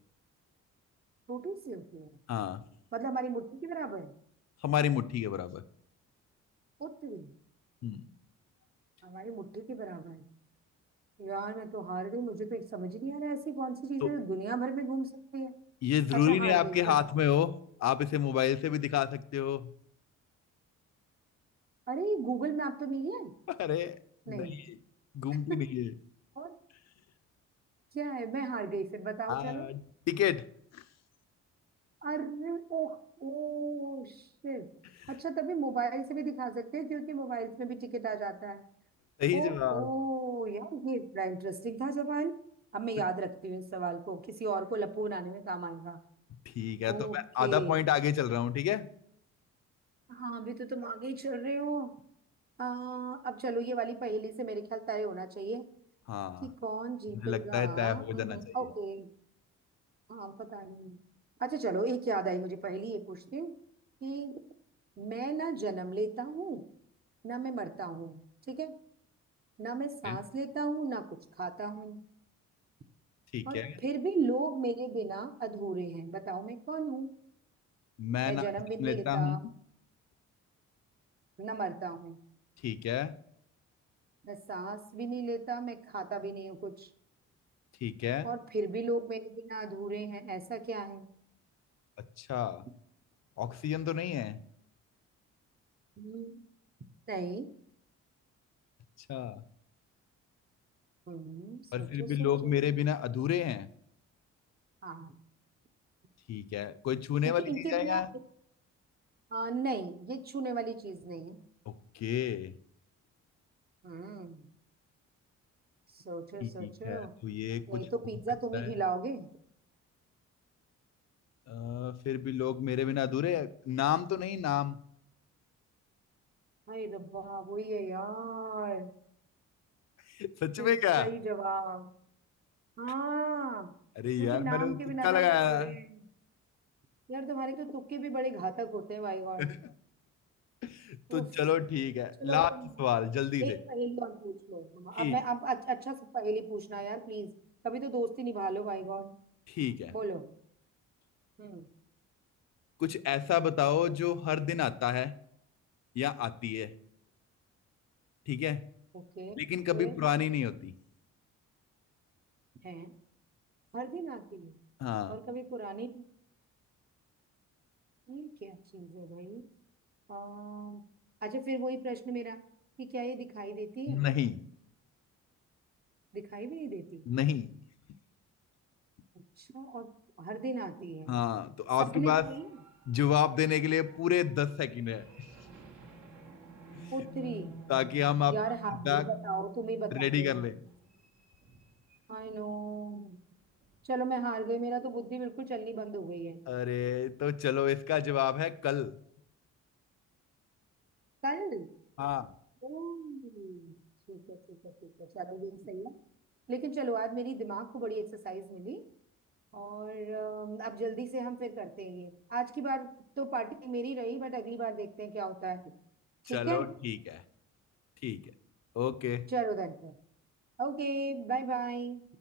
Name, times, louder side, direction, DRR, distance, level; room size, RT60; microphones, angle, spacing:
voice 1, 1.3-2.1 2.9-4.1 6.8-7.3 9.0-10.2 11.2-15.5 16.1-17.1 21.9-23.3 24.3-24.6 25.5-25.6 26.4-26.5 27.9-29.7 32.0-34.7 35.1-38.6 39.3-42.3 42.7-46.0 46.9-47.8 50.1-51.9 52.6-55.7 56.4-59.1 60.1-61.0 61.4-63.5 64.0-64.4 65.0-66.6 67.2-68.2 68.5-68.7 69.6-71.0 71.4-72.0 73.4-77.1 78.3-79.5 81.4-82.2 84.2-86.9 88.2-91.1 96.0-96.4 97.1-97.5 101.1-102.6 104.8-105.1 107.2-108.0 109.3-111.4 113.8-114.5 115.9-117.1 117.7-119.3 126.7-128.9 130.6-131.9 132.8-133.7 134.2-136.0 137.1-139.5 141.1-141.3 142.2-142.8 143.4-147.3 147.6-149.1 149.9-150.3 151.4-151.7 158.9-159.4 159.7-160.0 162.6-162.9 163.7-164.6 165.1-166.0 168.1-169.4 170.1-170.9 171.2-172.4 172.8-174.0 176.1-177.0 179.4-179.9 180.2-181.1 181.8-182.5 186.9-187.5 188.3-190.4 192.1-193.2 193.8-196.4 201.2-201.7 202.6-203.8 204.1-205.9 206.5-208.8 209.5-212.9 213.2-215.6 216.3-216.7 219.3-219.9 220.6-222.0, right 3 dB, 30° right, 9 dB, 1.0 m, -36 dB
voice 2, 2.3-2.6 4.6-5.6 7.8-8.1 14.0-14.1 15.8-17.5 17.8-19.7 23.6-24.0 24.3-24.8 25.1-25.9 29.3-30.5 30.7-30.8 39.2-39.9 46.5-48.9 56.1-56.5 57.1-58.5 70.0-70.2 73.3-73.8 78.0-78.5 78.8-79.5 82.6-83.2 87.8-88.3 92.2-92.6 93.4-94.4 99.1-99.4 101.7-103.7 106.3-108.1 111.7-112.5 116.4-117.9 118.5-118.7 121.5-124.8 130.2-131.1 134.0-135.8 139.4-139.5 140.6-142.5 142.8-143.6 145.0-145.2 149.5-149.9 152.8-155.1 156.0-156.7 158.3-158.6 159.4-160.7 164.8-165.1 173.9-174.4 177.1-177.5 181.1-182.3 182.9-185.0 187.7-188.3 188.8-189.1 189.9-190.6 196.5-198.9 202.0-202.3 216.3-217.2 218.0-218.2 218.8-219.3, left 11 dB, 60° left, 14 dB, 0.7 m, -30 dB
sound 1, 181.5-192.5 192.9-193.1 193.4-194.1, right 2 dB, 65° right, 2.0 m, -50 dB
9.7 x 5.9 x 6.0 m, 0.69 s
cardioid pair, 90°, 30 cm